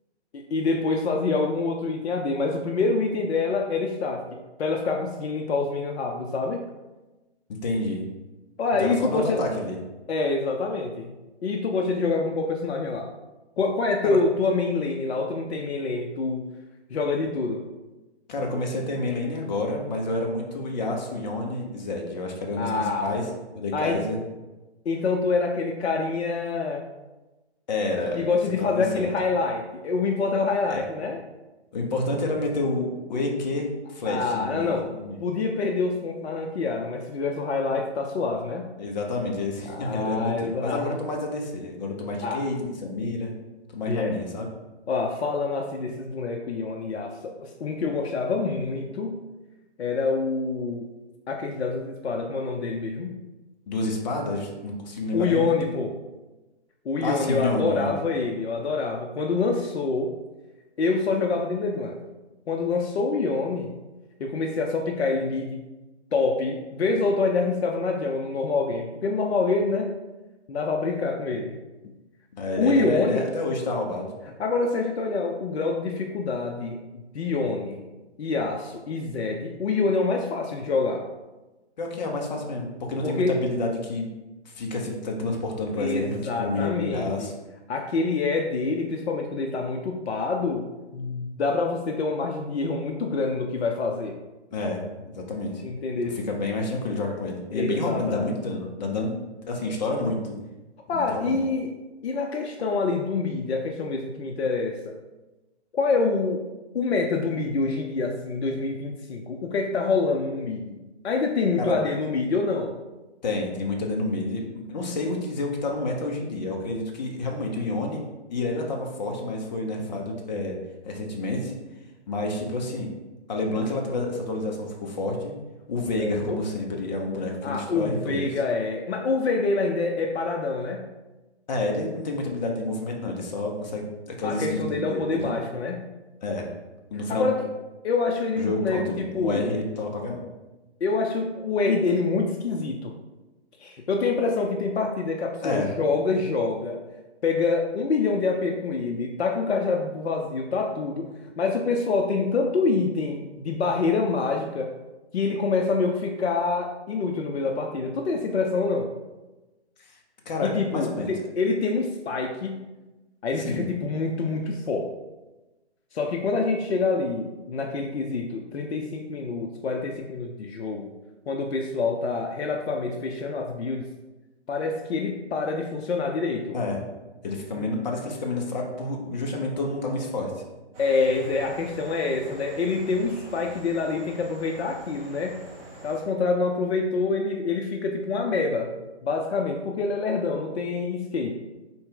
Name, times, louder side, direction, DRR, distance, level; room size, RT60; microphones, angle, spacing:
voice 1, 0.3-4.2 4.6-6.6 8.6-9.5 10.1-11.1 11.4-13.1 13.6-16.5 16.9-17.7 22.6-23.2 23.7-24.0 24.9-26.8 28.1-31.2 34.0-34.9 35.2-38.7 39.7-41.0 42.2-42.4 43.9-44.1 44.9-49.3 49.8-50.9 51.3-53.1 55.1-56.0 56.8-60.1 60.8-62.0 62.5-63.7 64.2-65.6 66.1-69.9 70.5-71.6 72.6-73.3 74.4-77.9 78.2-81.1 83.0-83.4 85.8-87.3 87.7-90.7 90.9-94.2 95.6-96.2 97.5-98.3 100.9-101.7 102.0-104.9 105.7-106.4 106.7-110.8 111.0-112.8 126.0-126.4 127.4-130.8 134.2-135.8 137.1-137.4 137.8-139.5 140.8-143.0 143.6-146.8 147.2-151.1 151.4-154.7 155.1-158.9 160.4-162.6 163.2-164.9 165.9-170.9 171.3-173.9 174.5-176.6 177.5-177.7 180.8-185.3 185.8-188.7 189.0-191.4, left 4 dB, 70° left, 2 dB, 0.6 m, -26 dB
voice 2, 7.5-8.0 8.8-9.8 14.0-14.2 18.3-23.3 23.5-24.2 27.7-28.2 28.6-29.1 30.7-30.8 31.7-35.2 38.8-43.3 43.7-44.5 53.7-55.8 57.0-58.0 72.3-74.1 81.8-84.1 84.6-87.3 94.5-95.6 96.0-100.3 100.9-101.4 111.6-111.8 113.2-118.0 118.3-120.6 120.9-121.5 122.1-122.9 123.3-125.4 125.7-128.3 131.5-135.3 136.2-136.5 136.9-137.3 138.3-140.2 145.4-145.7 160.3-161.1 163.4-163.6 176.5-176.8 177.2-180.3, left 2 dB, 40° left, 1 dB, 0.8 m, -29 dB
sound 1, 180.7-186.0, right 1 dB, 15° right, 1.0 m, -44 dB
4.2 x 3.4 x 3.7 m, 1.1 s
hypercardioid pair, 145°, 34 cm